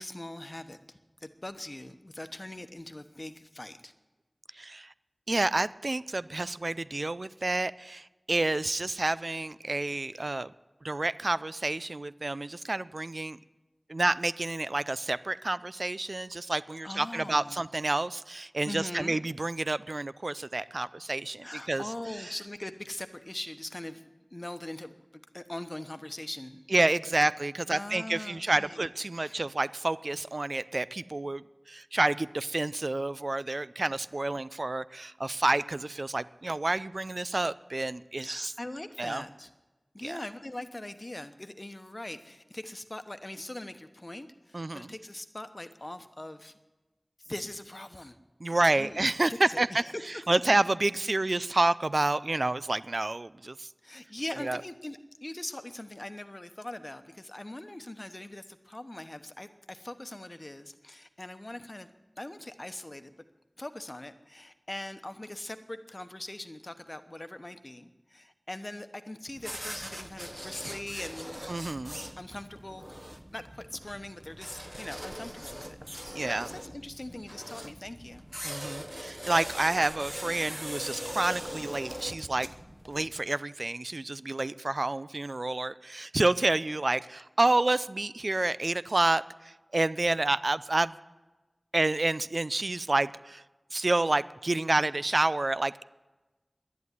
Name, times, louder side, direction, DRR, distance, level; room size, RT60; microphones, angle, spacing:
voice 1, 0.0-3.9 16.8-17.6 18.6-19.2 21.4-24.0 24.3-26.6 27.7-29.4 38.2-39.5 39.9-46.5 47.2-48.2 48.5-49.0 49.3-50.2 51.3-51.6 53.8-61.9 62.2-63.1 63.6-71.4 72.2-72.8 73.3-78.3 80.4-80.6, left 1 dB, 40° left, 10 dB, 1.0 m, -41 dB
voice 2, 4.6-4.9 5.3-10.5 10.8-13.4 13.9-21.8 26.7-31.4 31.7-38.5 39.0-39.2 40.0-40.2 44.5-44.9 48.4-49.8 50.3-53.7 54.4-54.6 71.5-72.0 76.1-76.5 78.4-82.5 82.9-89.2 89.7-90.9 91.7-93.4 93.7-95.8, right 2 dB, 70° right, 17 dB, 0.4 m, -29 dB
sound 1, 69.4-83.2, equal, 10° right, 0.9 m, -41 dB
11.0 x 11.0 x 9.6 m, 1.2 s
wide cardioid pair, 50°, 0 cm